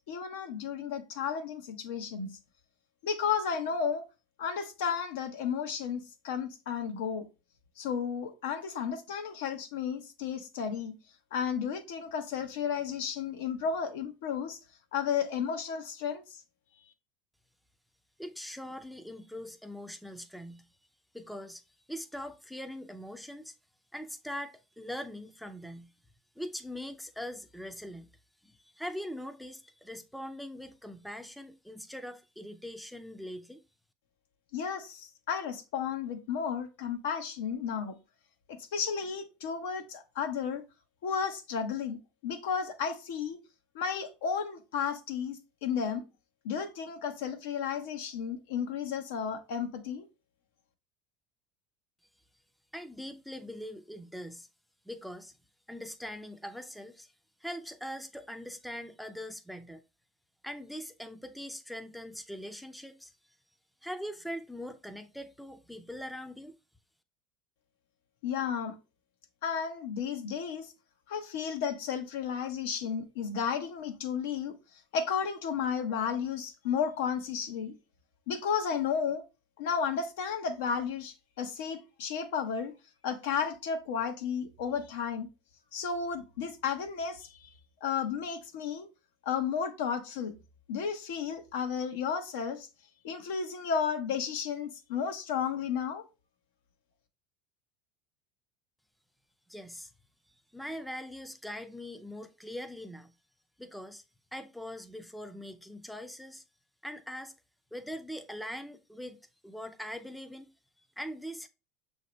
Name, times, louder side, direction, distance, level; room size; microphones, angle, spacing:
voice 1, 0.1-2.4 3.0-4.0 4.4-7.3 7.8-11.0 11.3-14.6 14.9-16.4 34.5-38.0 38.5-40.6 41.0-43.4 43.7-46.0 46.4-50.1 68.2-68.8 69.4-70.7 71.1-77.7 78.3-79.2 79.6-82.7 83.0-85.3 85.7-87.5 87.8-88.9 89.2-90.3 90.7-92.7 93.0-96.0, left 7 dB, 85° left, 0.8 m, -33 dB
voice 2, 18.2-20.7 21.1-21.6 21.9-23.5 23.9-25.9 26.4-28.1 28.4-33.6 52.7-54.5 54.9-55.3 55.7-57.1 57.4-59.8 60.4-63.2 63.8-66.6 99.5-99.9 100.5-103.1 103.6-104.0 104.3-106.4 106.8-107.3 107.7-110.5 111.0-111.5, equal, ahead, 0.4 m, -42 dB
6.0 x 2.7 x 3.0 m
supercardioid pair, 120°, 0 cm